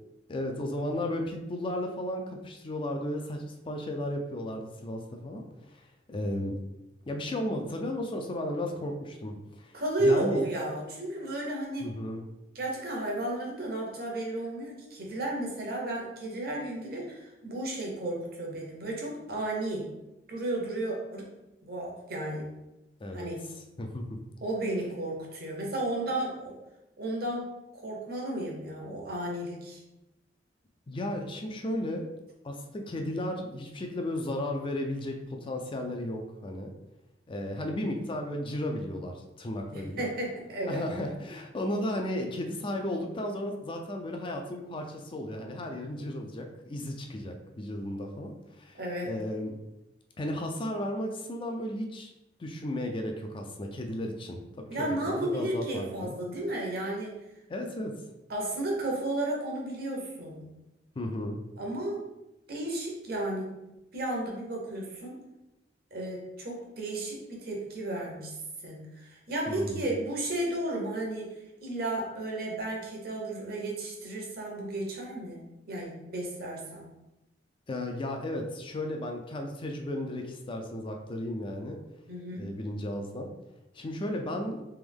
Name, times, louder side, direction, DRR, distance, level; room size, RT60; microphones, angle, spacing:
voice 1, 0.3-6.5 7.1-10.4 11.8-12.2 23.0-23.3 23.8-24.0 30.9-32.1 32.4-36.7 37.3-40.1 40.7-49.5 50.2-52.1 52.4-56.1 57.5-57.9 61.0-61.4 69.5-69.9 77.7-81.8 82.3-83.3 83.7-84.6, left 1 dB, 30° left, 3 dB, 0.4 m, -34 dB
voice 2, 9.7-11.8 12.5-19.9 20.3-21.3 21.6-22.5 23.1-23.4 24.4-26.5 27.0-27.4 27.7-29.8 39.7-40.9 48.8-49.2 54.7-57.2 58.3-60.5 61.6-62.0 62.5-63.5 63.9-65.2 65.9-68.3 68.6-71.3 71.6-76.8 82.1-82.5, right 1 dB, 60° right, -2 dB, 1.1 m, -33 dB
3.4 x 3.0 x 3.5 m, 0.95 s
head